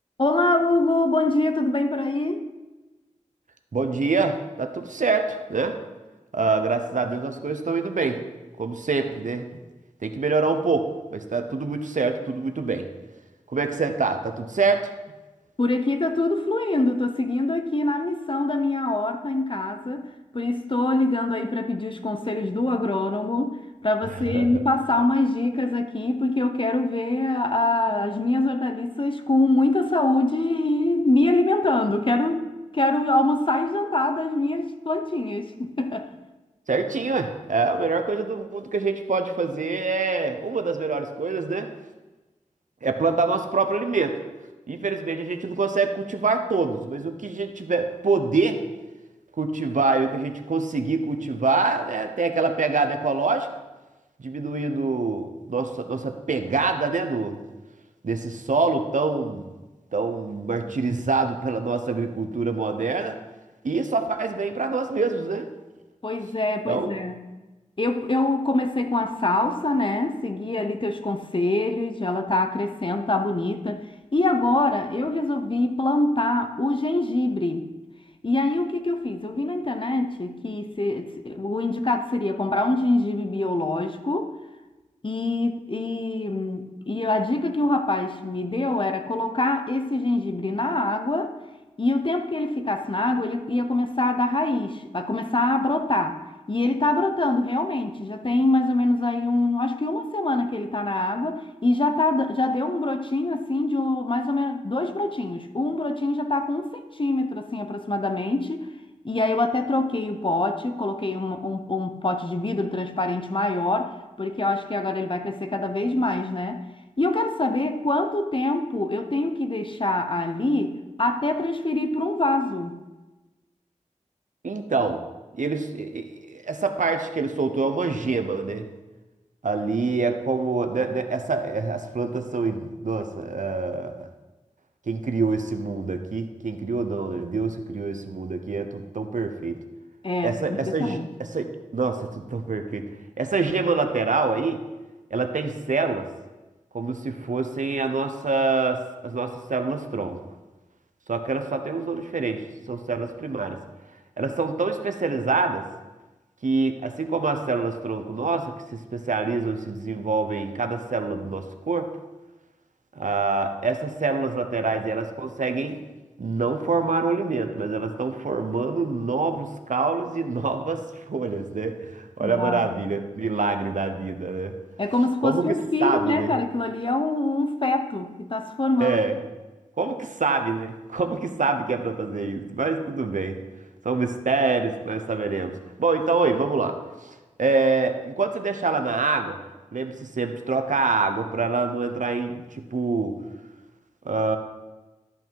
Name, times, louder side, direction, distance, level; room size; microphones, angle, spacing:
voice 1, 0.2-2.5 15.6-32.5 32.7-36.1 66.0-67.2 67.8-73.8 74.1-77.7 78.2-84.3 85.0-91.3 91.8-96.2 96.5-108.7 109.0-116.7 117.0-122.8 140.0-141.1 172.2-172.8 174.8-179.0, left 2 dB, 40° left, 0.8 m, -24 dB
voice 2, 3.7-5.7 6.3-8.2 8.6-9.5 10.0-12.9 13.5-14.9 24.1-24.6 36.7-41.7 42.8-44.2 44.7-48.6 49.4-53.5 54.2-57.4 58.0-59.4 59.9-63.2 63.6-65.5 66.7-66.9 124.4-125.0 125.4-128.7 129.4-134.1 134.9-139.6 140.2-141.0 141.3-142.8 143.2-144.6 145.1-146.1 146.7-150.2 151.1-153.6 154.2-155.6 156.4-161.9 163.0-165.8 166.2-170.8 171.1-174.5 175.2-175.5 175.8-176.3 178.8-179.1 179.8-183.4 183.8-186.8 187.0-189.4 189.7-193.2 194.0-194.4, right 4 dB, 75° right, 0.8 m, -25 dB
12.5 x 5.7 x 4.7 m
wide cardioid pair, 55°, 13 cm